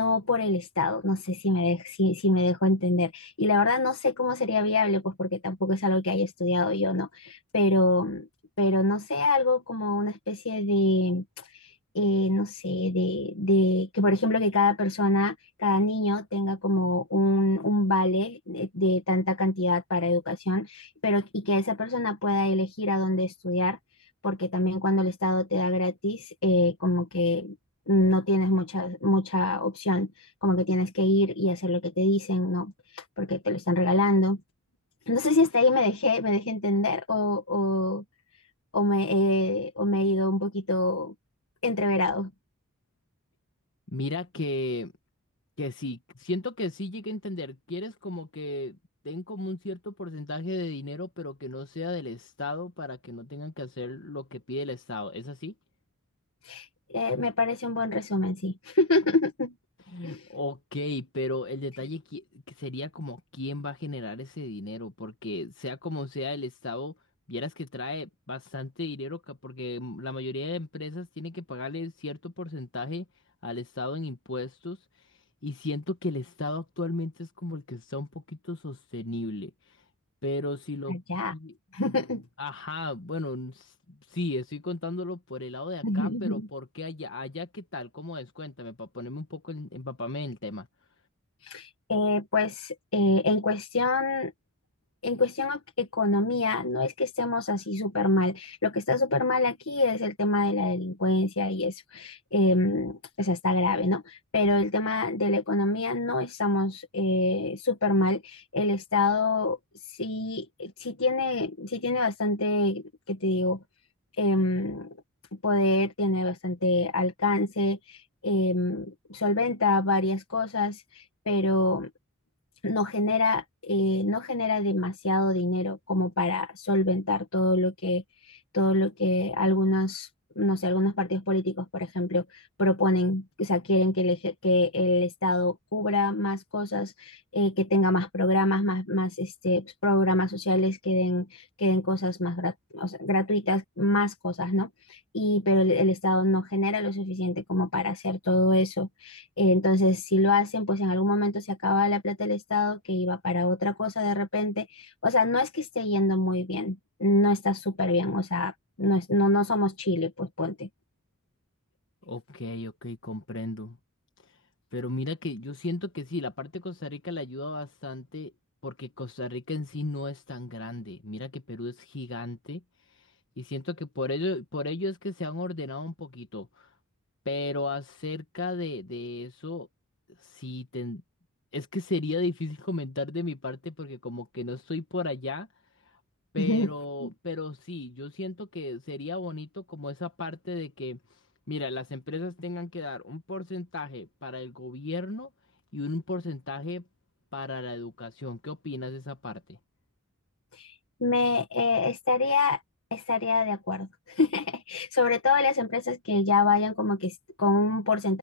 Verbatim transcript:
no por el Estado. No sé si me, de- si, si me dejo entender. Y la verdad no sé cómo sería viable, pues porque tampoco es algo que haya estudiado yo, ¿no? Pero, pero no sé, algo como una especie de eh, no sé, de, de que por ejemplo que cada persona, cada niño tenga como un, un vale de, de tanta cantidad para educación, pero y que esa persona pueda elegir a dónde estudiar, porque también cuando el Estado te da gratis, eh, como que no tienes mucha, mucha opción, como que tienes que ir y hacer lo que te dicen, ¿no? Porque te lo están regalando. No sé si hasta ahí me dejé, me dejé entender o, o, o me, eh, o me he ido un poquito entreverado. Mira que, que sí, siento que sí llegué a entender. Quieres como que den como un cierto porcentaje de dinero, pero que no sea del Estado para que no tengan que hacer lo que pide el Estado. ¿Es así? Eh, me parece un buen resumen, sí. Ok, pero el detalle qui- que sería como quién va a generar ese dinero, porque sea como sea el Estado, vieras que trae bastante dinero, ca- porque mm, la mayoría de empresas tiene que pagarle cierto porcentaje al Estado en impuestos, y siento que el Estado actualmente es como el que está un poquito sostenible, pero si lo... Allá. pi- Ajá, bueno, n- s- sí, estoy contándolo por el lado de acá, pero ¿por qué allá? ¿Allá qué tal? ¿Cómo es? Cuéntame, para ponerme un poco en, empaparme en el tema. Eh, pues eh, en cuestión En cuestión e- economía, no es que estemos así súper mal. Lo que está súper mal aquí es el tema de la delincuencia y eso. Em, o sea, está grave, ¿no? Pero el tema de la economía no estamos eh, súper mal. El Estado sí, sí tiene, sí tiene bastante, ¿qué te digo? Em, poder, tiene bastante alcance, em, solventa varias cosas, pero no genera, eh, no genera demasiado dinero como para solventar todo lo que, todo lo que algunos, no sé, algunos partidos políticos, por ejemplo, proponen, o sea, quieren que el, eje- que el Estado cubra más cosas, eh, que tenga más programas, más, más este, pues, programas sociales que den, que den cosas más grat- o sea, gratuitas, más cosas, ¿no? Y, pero el, el Estado no genera lo suficiente como para hacer todo eso. Eh, Entonces, si lo hacen, pues en algún momento se acaba la plata del Estado que iba para otra cosa de repente. O sea, no es que esté yendo muy bien, no está súper bien. O sea, no, es- no, no somos Chile, pues ponte. Ok, ok, comprendo. Pero mira que yo siento que sí, la parte de Costa Rica le ayuda bastante porque Costa Rica en sí no es tan grande. Mira que Perú es gigante y siento que por ello, por ello es que se han ordenado un poquito. Pero acerca de, de eso, sí, ten- es que sería difícil comentar de mi parte porque como que no estoy por allá. Pero, pero sí, yo siento que sería bonito como esa parte de que, mira, las empresas tengan que dar un porcentaje para el gobierno y un porcentaje para la educación. ¿Qué opinas de esa parte? Me eh, estaría, estaría de acuerdo. Sobre todo las empresas que ya vayan como que s- con un porcentaje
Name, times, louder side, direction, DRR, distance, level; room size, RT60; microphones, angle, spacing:
voice 1, 0.0-8.3 8.6-23.8 24.2-27.5 27.9-34.4 35.1-38.0 38.7-41.1 41.6-42.3 56.4-59.5 60.0-60.3 80.9-81.3 81.7-82.2 85.8-86.5 91.4-94.3 95.0-113.6 114.2-114.9 115.4-121.9 122.6-130.1 130.3-160.7 186.4-186.7 187.0-187.1 200.5-202.6 202.9-208.2, left 2 dB, 80° left, 1.6 m, -25 dB
voice 2, 43.9-44.9 45.6-48.8 49.0-55.5 59.9-66.9 67.3-73.0 73.4-79.8 80.2-81.0 81.3-81.5 82.4-90.7 162.0-163.8 164.2-164.4 164.7-168.3 168.6-176.7 177.2-179.7 180.2-181.0 181.5-185.5 185.8-186.0 186.3-191.2 191.5-195.3 195.7-196.8 197.3-199.6, left 2 dB, 55° left, 1.4 m, -35 dB
open air
head